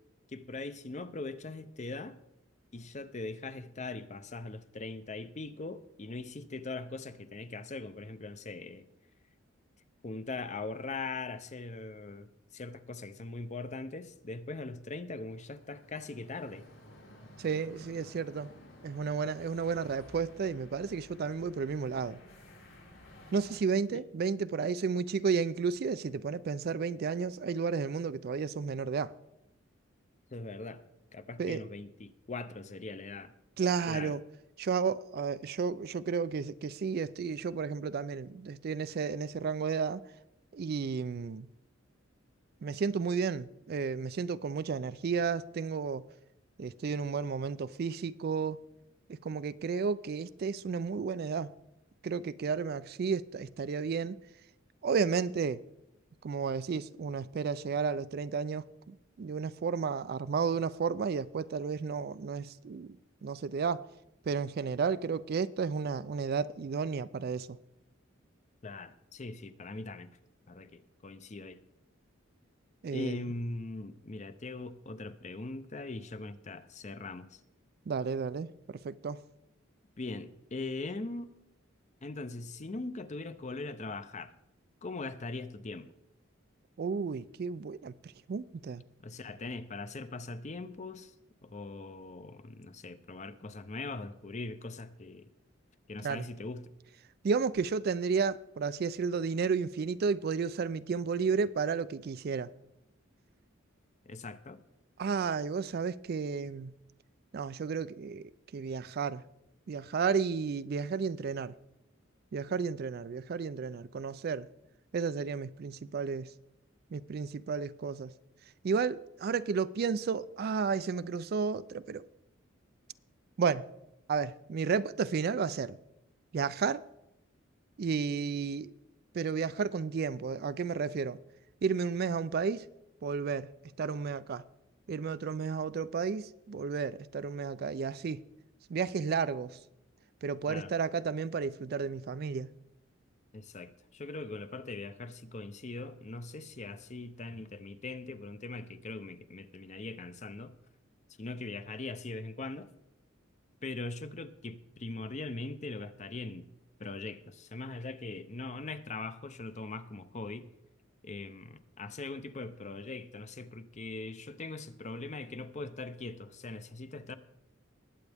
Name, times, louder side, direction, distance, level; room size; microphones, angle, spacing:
voice 1, 0.3-2.2 2.7-8.9 10.0-16.7 23.9-24.0 30.3-30.8 31.1-33.3 33.9-34.1 68.6-70.1 70.5-71.6 72.9-77.4 80.0-81.3 82.0-84.3 84.8-85.9 89.0-91.1 91.4-95.3 95.9-96.7 104.1-104.6 140.5-140.7 143.3-150.5 151.2-152.7 153.6-156.5 156.8-160.5 161.0-167.2, left 3 dB, 35° left, 0.6 m, -41 dB
sound 1, 15.3-23.5, left 1 dB, 70° left, 5.1 m, -54 dB
voice 2, 17.4-18.5 18.8-22.2 23.3-29.1 31.4-31.6 33.6-34.2 34.6-40.0 40.5-41.5 42.6-46.0 46.6-48.6 49.2-51.5 52.0-54.2 54.8-55.6 56.2-63.0 63.2-63.8 64.3-67.6 72.8-73.2 77.9-79.2 86.8-88.8 96.0-96.3 97.2-102.5 105.0-106.7 107.3-109.2 109.7-111.6 112.3-114.5 114.9-116.3 116.9-118.1 118.6-122.0 123.4-123.7 124.1-125.8 126.3-126.8 127.8-128.7 129.1-131.2 131.6-132.7 133.0-133.5 133.8-134.4 134.9-138.2 138.7-139.6 140.2-142.5, right 5 dB, 50° right, 0.3 m, -32 dB
20.0 x 8.2 x 3.5 m
head